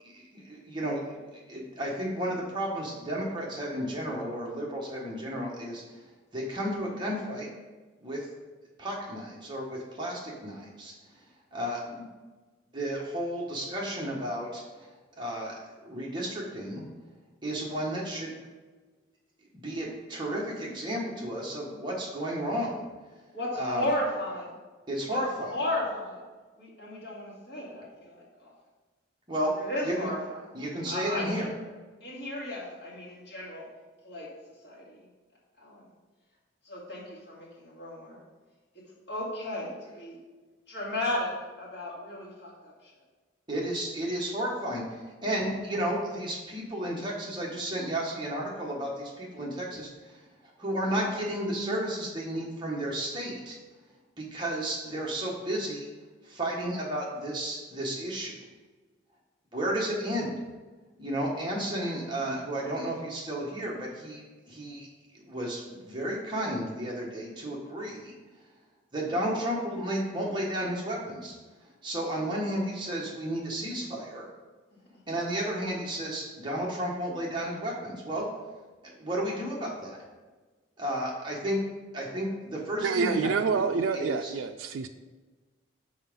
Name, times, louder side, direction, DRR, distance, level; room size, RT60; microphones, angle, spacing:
voice 1, 0.0-5.8 6.3-7.5 8.0-8.3 8.8-10.9 11.5-12.0 12.7-14.9 15.2-16.9 17.4-18.3 19.5-22.8 23.5-23.9 24.9-25.5 29.3-29.5 29.8-29.9 30.5-31.5 43.5-44.8 45.2-50.2 50.6-53.6 54.2-55.9 56.2-58.4 59.5-60.3 61.0-64.9 65.2-68.1 68.9-71.4 71.8-74.3 75.1-78.3 78.8-80.0 80.8-81.6 81.9-84.3, right 1 dB, 25° right, -3 dB, 1.3 m, -32 dB
voice 2, 23.3-24.6 25.1-25.2 25.5-26.2 26.6-28.5 29.4-30.4 30.8-31.5 32.0-33.7 34.0-34.3 34.6-35.0 35.6-35.8 36.6-38.2 39.1-40.2 40.7-42.9, left 1 dB, 55° left, -6 dB, 2.3 m, -34 dB
voice 3, 82.8-84.9, right 5 dB, 85° right, 6 dB, 0.3 m, -27 dB
5.6 x 4.8 x 5.3 m, 1.3 s
head